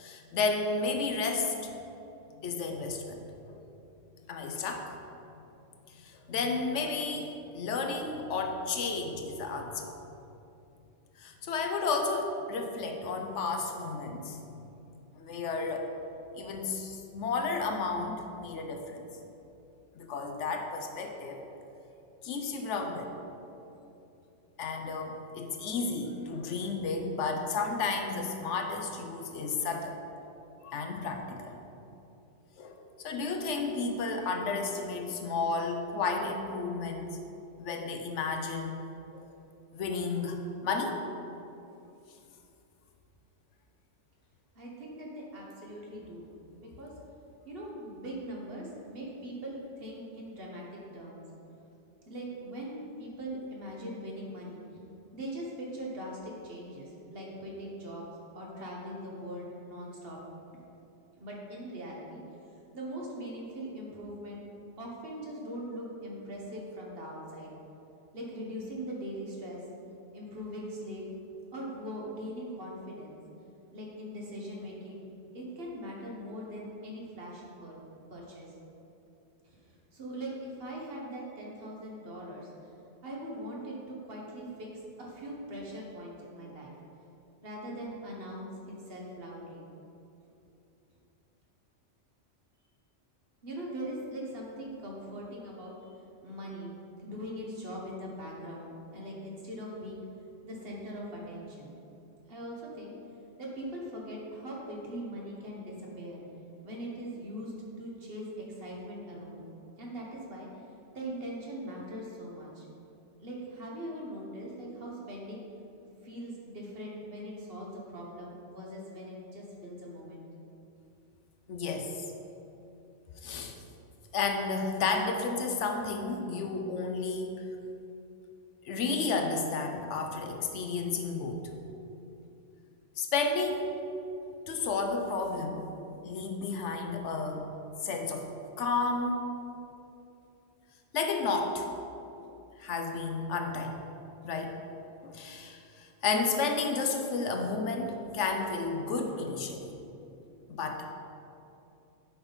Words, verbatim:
then maybe rest is the investment. Am I stuck? Then maybe learning or change is the answer. So I would also reflect on past moments where even smaller amount made a difference, because that perspective keeps you grounded. And uh, it's easy to dream big, but sometimes the smartest use is subtle and practical. So do you think people underestimate small, quiet improvements when they imagine winning money? I think that they absolutely do. Because, you know, big numbers make people think in dramatic terms. Like when people imagine winning money, they just picture drastic changes like quitting jobs or traveling the world non-stop. But in reality, the most meaningful improvement often just don't look impressive from the outside, like reducing the daily stress, improving sleep, or go- gaining confidence, like in decision making. It can matter more than any flashy pur- purchase. So, like, if I had that ten thousand dollars I would want it to quietly fix a few pressure points in my life rather than announce itself loudly. You know, there is like something comforting about money doing its job in the background, and like instead of being the center of attention. I also think that people forget how quickly money can disappear when it is used to chase excitement alone. And that is why the intention matters so much. Like, have you ever noticed like how spending feels different when it solves a problem versus when it just fills a moment? Yes. And that difference is something you only really understand after experiencing both. Spending to solve a problem leave behind a sense of calm, like a knot has been untied, right? And spending just to fill a moment can feel good initially, but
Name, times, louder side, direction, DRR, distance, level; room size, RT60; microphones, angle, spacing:
voice 1, 0.0-1.7 2.4-3.6 4.3-4.9 5.9-9.9 11.2-14.7 15.1-15.9 16.4-19.1 20.0-21.4 22.2-23.1 24.6-30.0 30.6-31.6 32.6-37.2 37.6-38.7 39.1-39.2 39.7-41.0 121.5-122.0 123.2-123.6 124.1-127.5 128.6-131.4 133.0-133.8 134.5-135.7 136.0-137.5 137.8-138.3 138.6-139.2 140.9-141.7 142.6-143.8 144.2-144.6 145.0-149.7 150.5-150.9, left 4 dB, 80° left, 5 dB, 1.0 m, -32 dB
voice 2, 44.5-46.9 47.5-51.2 52.0-54.6 55.1-58.0 58.3-60.2 61.2-62.2 62.7-64.4 64.8-67.6 68.1-69.6 70.1-71.0 71.5-73.2 73.7-75.1 75.3-77.8 78.1-78.5 79.6-82.5 83.0-84.7 85.0-86.7 87.4-89.7 93.4-95.9 96.2-100.0 100.4-101.7 102.3-103.0 103.4-106.2 106.6-107.5 107.8-109.5 109.8-110.5 110.9-112.6 113.2-115.4 116.0-120.2, equal, 55° right, -3 dB, 1.5 m, -41 dB
7.9 x 5.3 x 4.0 m, 2.8 s
omnidirectional pair, 1.2 m